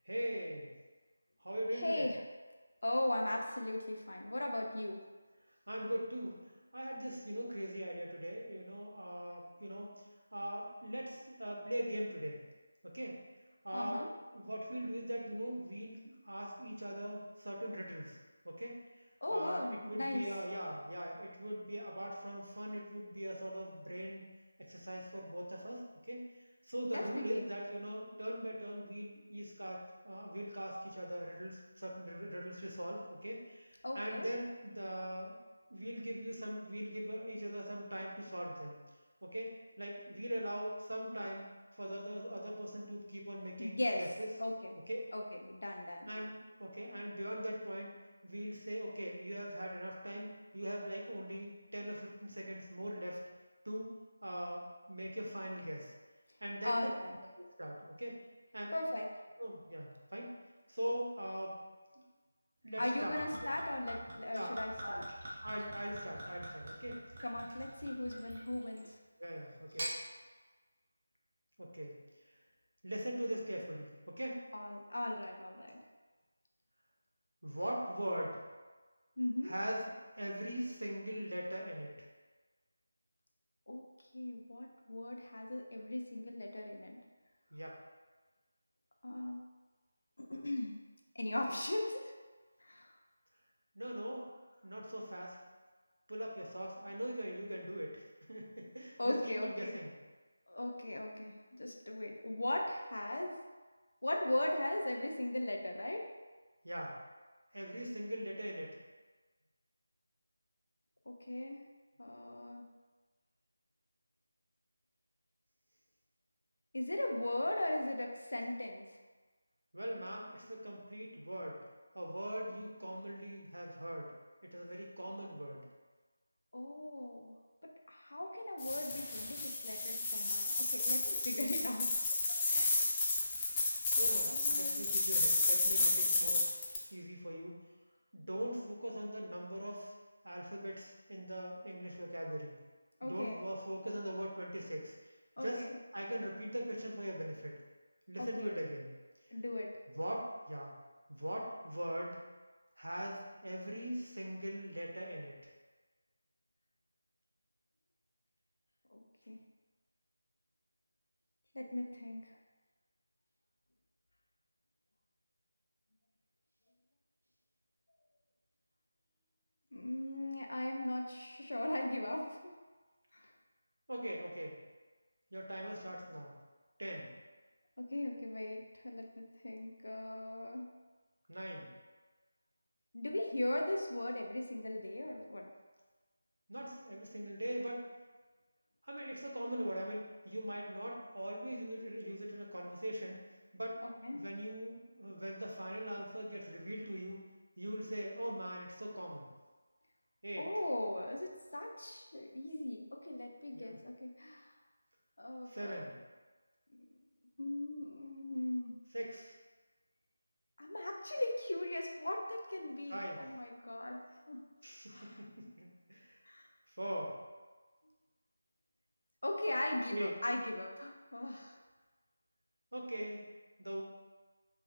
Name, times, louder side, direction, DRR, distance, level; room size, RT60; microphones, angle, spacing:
voice 1, 0.0-0.7 1.4-2.1 5.7-6.4 6.7-10.1 10.3-12.4 12.8-13.2 13.6-14.0 14.3-18.2 18.4-18.7 19.3-24.2 24.7-26.2 26.6-35.4 35.7-38.8 39.2-41.4 41.8-44.3 44.9-45.0 46.1-47.9 48.2-53.2 53.6-53.9 54.2-55.9 56.4-56.9 57.4-58.2 58.5-58.8 59.4-60.3 60.7-61.6 62.6-63.1 64.3-64.6 64.8-65.0 65.4-67.0 69.2-69.9 71.6-72.0 72.8-74.4 77.4-78.4 79.4-79.8 80.1-81.9 87.5-87.8 93.7-94.2 94.6-95.4 96.1-99.9 106.6-106.9 107.5-108.8 119.7-121.6 121.9-124.1 124.4-125.6 134.0-136.5 136.9-137.6 138.1-139.9 140.2-142.6 143.0-144.9 145.4-145.7 145.9-147.6 148.1-148.9 149.3-149.4 149.9-150.8 151.1-152.2 152.8-155.4 173.9-174.6 175.3-176.4 176.8-177.1 181.3-181.7 186.5-187.9 188.8-193.2 193.5-193.8 194.1-197.2 197.6-199.3 200.2-200.5 203.5-203.8 205.5-205.9 208.9-209.3 212.9-213.2 214.6-216.2 216.7-217.2 219.9-220.1 222.7-223.2 223.6-223.8, equal, 80° right, -1 dB, 0.8 m, -41 dB
voice 2, 1.8-2.2 2.8-5.0 13.7-14.1 19.2-20.2 26.8-27.4 33.8-34.3 43.6-44.0 44.4-44.8 45.1-46.1 56.6-57.2 58.7-59.1 62.8-65.0 67.2-69.0 74.5-75.8 79.2-79.5 83.7-83.8 84.1-87.0 89.0-89.4 90.2-90.8 91.1-92.1 92.6-92.9 99.0-99.8 100.5-103.4 104.0-106.0 111.1-111.6 112.0-112.6 116.7-118.9 126.5-127.3 127.9-131.9 132.5-132.8 134.3-134.9 143.0-143.4 145.4-145.8 148.2-148.6 149.3-149.7 158.9-159.0 159.3-159.4 161.5-162.4 169.7-172.5 173.1-173.3 177.8-180.7 182.9-185.5 193.8-194.2 200.4-204.5 205.2-205.8 207.4-208.8 210.6-214.4 214.9-215.2 216.3-216.5 219.2-221.5, left 1 dB, 70° left, 1 dB, 0.5 m, -38 dB
Gurgling / Chink clink / Liquid, 62.8-68.9 69.6-70.0, right 1 dB, 40° right, 0.8 m, -46 dB
sound 1, 128.6-136.8, left 3 dB, 15° left, 0.4 m, -32 dB
4.1 x 2.3 x 2.6 m, 1.3 s
figure-of-eight pair, 165°, 0 cm